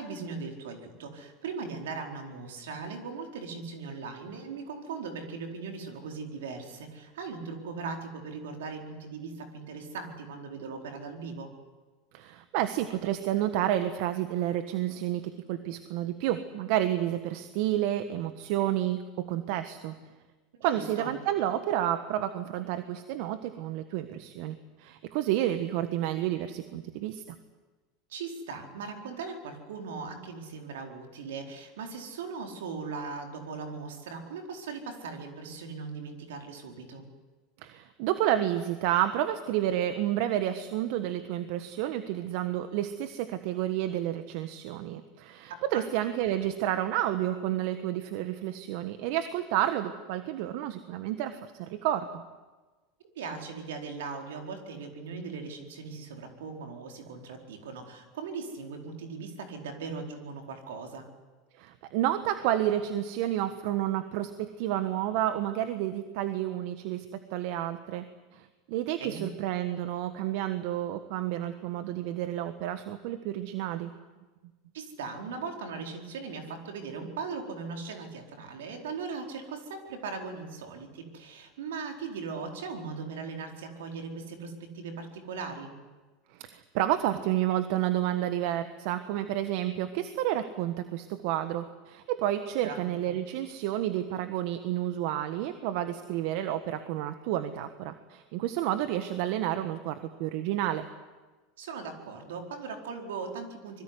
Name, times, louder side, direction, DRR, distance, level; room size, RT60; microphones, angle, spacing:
voice 1, 0.0-11.5 20.5-21.1 28.1-37.1 45.7-45.9 53.1-61.1 69.0-69.3 74.7-85.7 92.6-92.8 101.6-103.8, right 4 dB, 80° right, 4 dB, 4.5 m, -39 dB
voice 2, 12.1-19.9 20.6-27.3 37.6-52.2 61.5-68.0 68.3-73.9 86.3-100.9, right 12 dB, 65° right, 10 dB, 1.5 m, -30 dB
25.0 x 21.5 x 9.8 m, 1.3 s
hypercardioid pair, 95°, 0 cm